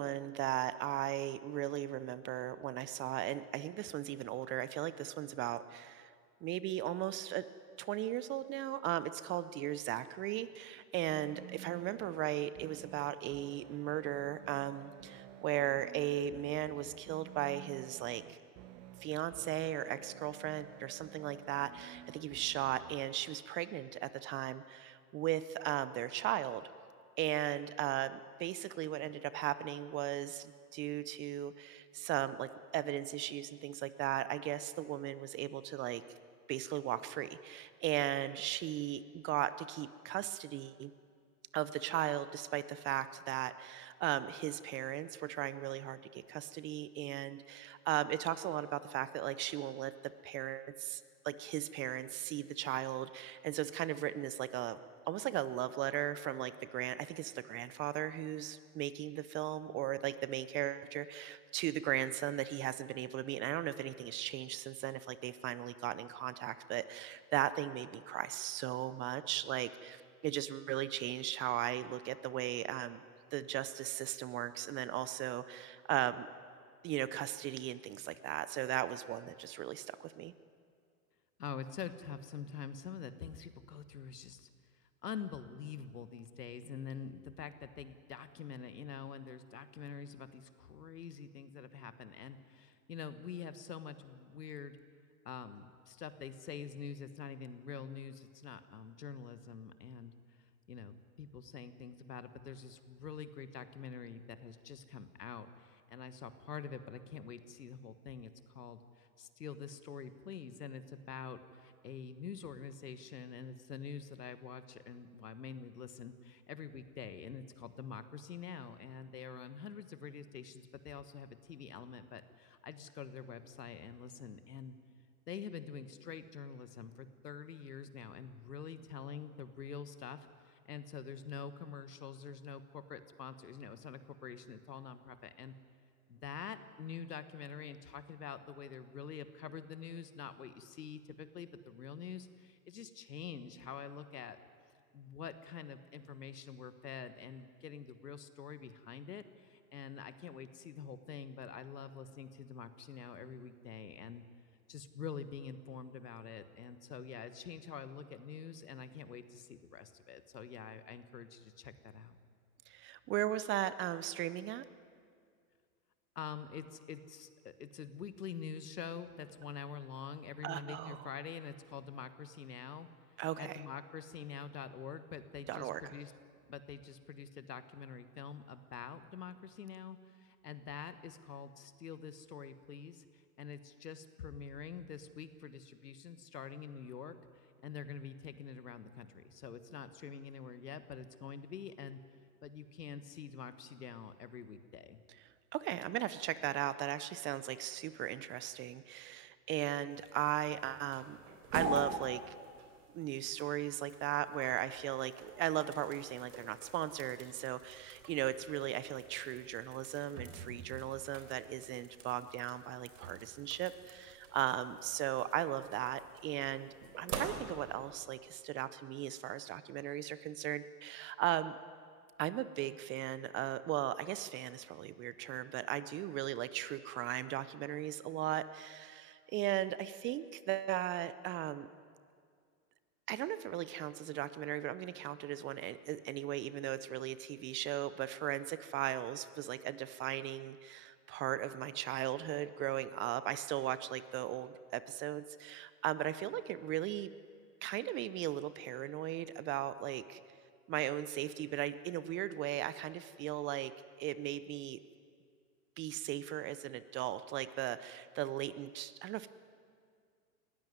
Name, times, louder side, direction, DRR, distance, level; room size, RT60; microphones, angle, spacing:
voice 1, 0.0-6.1 6.4-7.4 7.8-18.4 19.0-26.7 27.2-36.0 36.5-40.9 41.5-54.8 55.1-73.0 73.3-76.3 76.8-80.3 162.7-164.7 170.4-171.1 173.2-173.5 175.5-175.8 195.5-201.2 201.5-202.4 202.9-221.6 222.2-231.7 233.1-247.1 247.6-250.2 250.7-253.7 254.0-254.8 255.8-259.3, right 14 dB, 25° right, 16 dB, 0.6 m, -37 dB
sound 1, 11.1-23.1, right 13 dB, 45° right, 1.1 m, -52 dB
voice 2, 81.4-84.5 85.0-94.8 95.2-100.1 100.7-124.7 125.3-135.5 136.1-144.4 144.9-154.2 154.7-162.2 166.1-172.9 173.4-176.1 176.5-192.0 192.4-195.0, left 7 dB, 85° left, 12 dB, 1.5 m, -46 dB
sound 2, 199.9-217.9, right 3 dB, 70° right, 3.7 m, -46 dB
20.0 x 16.5 x 9.5 m, 2.1 s
hypercardioid pair, 115°, 46 cm